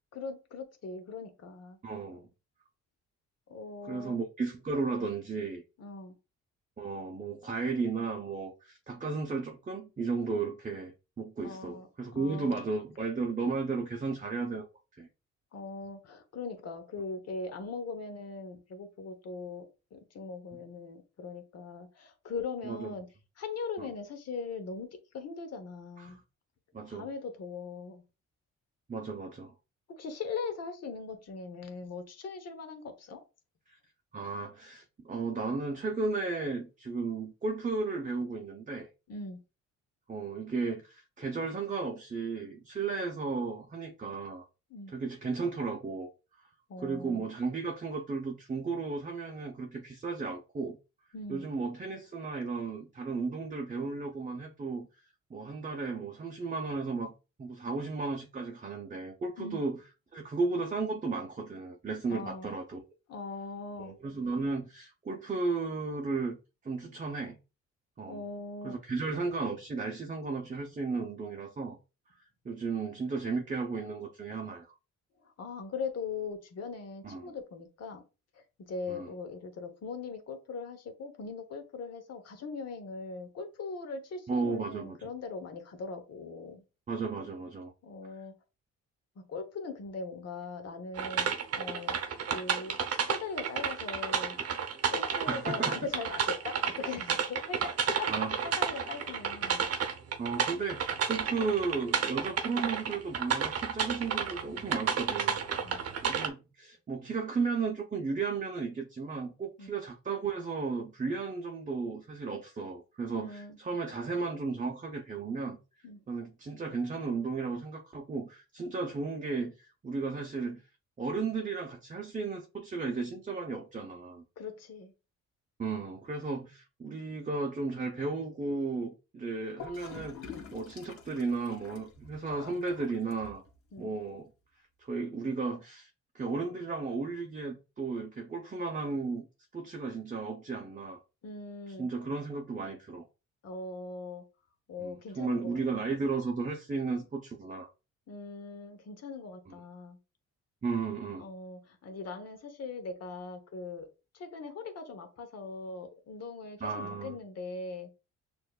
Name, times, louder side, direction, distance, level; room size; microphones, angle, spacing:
voice 1, 0.1-1.8 3.5-4.2 5.8-6.1 11.4-11.9 12.1-12.6 15.5-23.1 23.4-24.9 25.1-26.2 26.9-28.0 29.9-33.2 39.1-39.4 44.7-44.9 46.7-47.3 51.1-51.5 59.4-59.6 62.1-62.5 63.1-64.0 68.1-68.8 75.2-78.0 78.3-86.6 87.8-88.3 89.2-92.0 92.3-92.7 93.0-94.4 94.9-99.6 105.6-106.2 109.6-109.7 113.2-113.6 115.8-116.0 124.4-124.9 133.7-133.9 141.2-141.9 143.4-144.2 144.7-145.8 148.1-150.0 151.2-153.9 154.1-157.9, left 4 dB, 55° left, 1.1 m, -40 dB
voice 2, 1.8-2.3 3.8-5.6 6.8-14.7 15.0-15.1 20.5-20.6 22.6-22.9 23.8-23.9 26.0-26.2 26.7-27.1 28.9-29.5 33.7-33.8 34.1-38.9 40.1-44.5 44.9-46.1 46.8-50.8 51.3-54.9 55.3-57.1 57.4-59.8 60.1-62.8 63.8-66.4 66.6-67.4 68.0-68.2 68.6-71.8 72.4-74.7 77.0-77.3 78.9-79.1 84.3-85.0 86.9-87.7 95.3-95.7 98.1-98.3 100.2-105.4 106.0-115.6 116.1-120.6 121.0-124.2 125.6-130.2 130.5-133.4 133.8-134.3 134.8-135.9 136.1-139.3 139.5-141.0 141.7-143.1 144.8-147.7 149.5-149.6 150.6-151.3 156.6-157.2, right 4 dB, 25° right, 0.7 m, -34 dB
sound 1, 91.0-106.3, right 7 dB, 55° right, 0.9 m, -31 dB
Gurgling / Toilet flush, 129.6-133.6, left 6 dB, 70° left, 1.5 m, -47 dB
6.4 x 2.6 x 2.4 m
cardioid pair, 90°, 30 cm